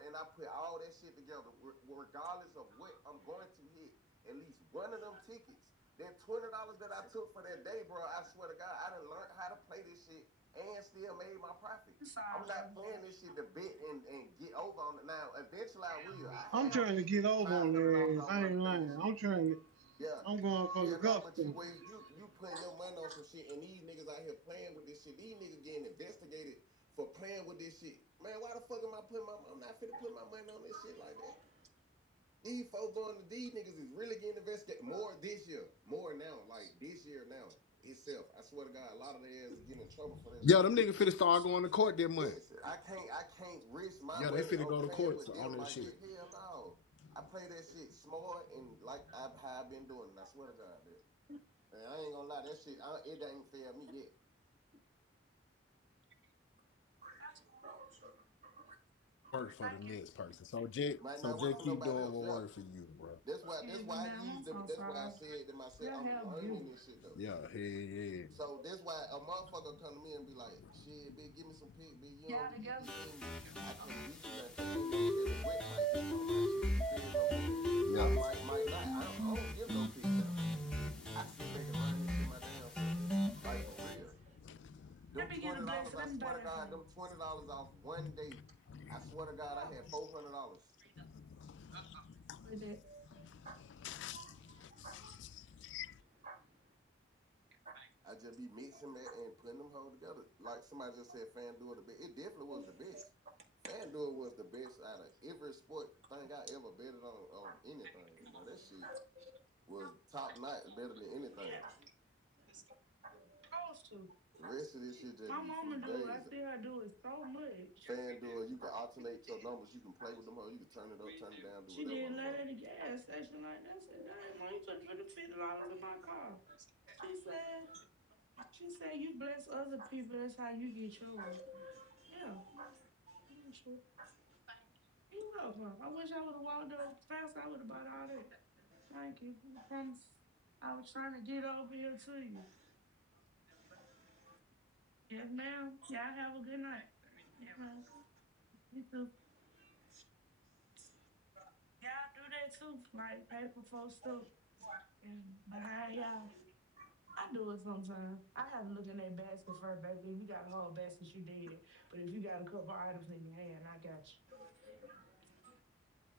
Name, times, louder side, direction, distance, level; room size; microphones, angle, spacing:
voice 1, 0.0-3.9 4.2-5.6 6.0-10.2 10.5-11.9 12.3-17.1 17.4-19.1 20.0-20.3 20.8-26.6 27.0-31.4 32.4-37.6 37.8-40.5 42.2-46.8 47.1-51.0 51.7-54.1 61.0-62.4 63.2-67.2 68.3-73.3 73.6-77.7 78.0-80.4 81.1-83.1 83.4-84.2 85.1-88.4 88.9-90.7 98.0-103.1 103.7-108.9 109.7-111.6 114.4-116.3 117.9-122.4, right 2 dB, 20° right, 0.8 m, -48 dB
voice 2, 12.0-12.8 36.5-36.7 38.1-38.2 39.0-39.1 41.3-41.4 41.8-41.9 57.2-57.8 59.6-60.0 60.5-60.6 61.5-61.6 63.6-65.2 65.8-66.7 72.3-72.9 73.4-73.5 73.8-74.0 85.3-86.8 89.4-89.7 91.0-91.1 91.7-92.0 92.4-92.8 97.7-97.9 108.3-108.5 109.8-109.9 110.7-110.8 111.4-111.6 112.5-112.6 113.5-114.1 115.0-117.9 118.2-118.4 119.3-119.4 121.0-126.4 126.9-127.7 128.5-131.4 132.1-132.4 133.3-133.8 134.5-134.6 135.1-140.0 140.6-142.4 145.1-147.8 148.7-149.1 151.8-154.3 155.0-156.3 157.2-164.2, right 1 dB, 70° right, 1.4 m, -46 dB
voice 3, 16.5-19.6 20.3-21.5, right 6 dB, 90° right, 0.4 m, -33 dB
voice 4, 30.7-31.4 34.9-35.0 51.3-51.4 57.0-57.2 57.6-58.7 59.4-59.5 83.6-83.7 92.8-93.0 93.4-93.6 93.9-95.1 96.2-96.4 97.6-97.7 98.7-98.8 102.5-102.7 102.9-103.0 107.4-107.6 108.2-109.3 111.6-111.7 112.5-112.6 113.0-113.5 114.3-114.5 118.6-118.7 120.0-120.1 124.0-124.4 125.6-125.7 127.0-127.1 127.7-127.8 129.8-129.9 131.2-133.4 134.0-134.1 136.8-136.9 138.7-139.0 139.6-139.7 142.4-142.5 143.5-144.4 145.8-145.9 147.3-148.0 149.6-150.0 150.8-150.9 151.4-151.5 154.6-154.8 155.9-156.1 156.8-157.2 159.5-159.6 164.3-165.6, right 2 dB, 35° right, 1.5 m, -54 dB
voice 5, 40.4-42.3 44.2-45.9 59.3-62.5 62.9-63.2 67.2-68.3 71.1-71.2 73.5-73.6 77.8-78.1 80.7-81.2 84.5-84.9 88.0-88.1 88.7-89.0 91.0-91.8 92.3-92.5 93.3-93.4 93.8-94.2 94.6-95.3 95.6-95.9, left 6 dB, 70° left, 0.3 m, -36 dB
sound 1, 72.9-84.0, equal, 5° left, 0.9 m, -37 dB
11.0 x 3.8 x 3.4 m
head